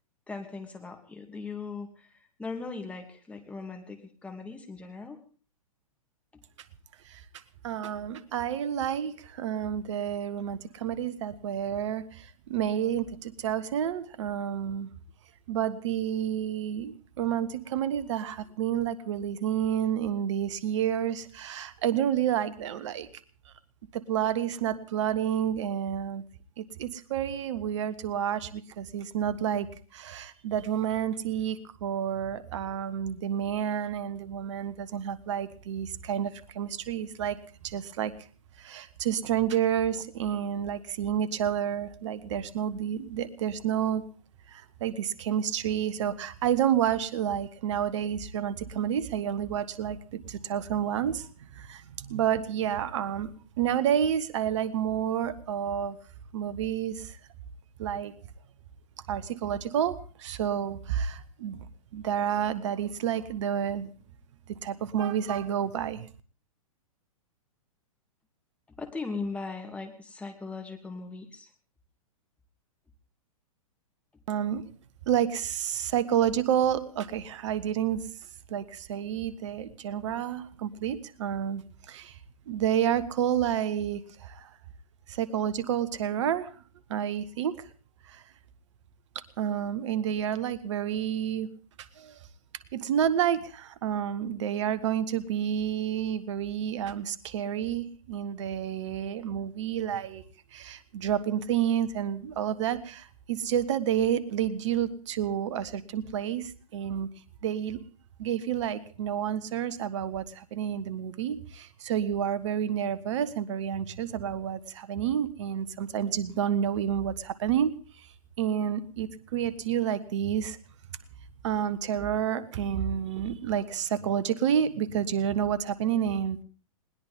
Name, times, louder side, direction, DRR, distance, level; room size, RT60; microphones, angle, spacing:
voice 1, 0.3-2.1 2.4-5.2 68.8-71.5, left 4 dB, 5° left, 3 dB, 2.6 m, -38 dB
voice 2, 7.6-14.9 15.5-23.1 23.5-23.6 23.9-26.2 26.6-29.7 29.9-37.4 37.6-38.1 38.6-44.0 44.5-53.3 53.6-56.0 56.3-57.2 57.8-58.1 59.1-61.7 61.9-63.9 64.6-66.1 74.3-74.6 75.1-78.1 78.5-82.2 82.5-84.5 85.1-86.6 86.9-87.7 88.1-88.2 89.4-91.5 92.0-92.2 92.7-100.2 100.5-107.1 107.4-107.8 108.2-117.7 118.0-118.1 118.4-120.6 121.4-126.4, right 9 dB, 55° right, 16 dB, 1.3 m, -29 dB
20.5 x 19.0 x 3.7 m, 0.38 s
figure-of-eight pair, 110°, 18 cm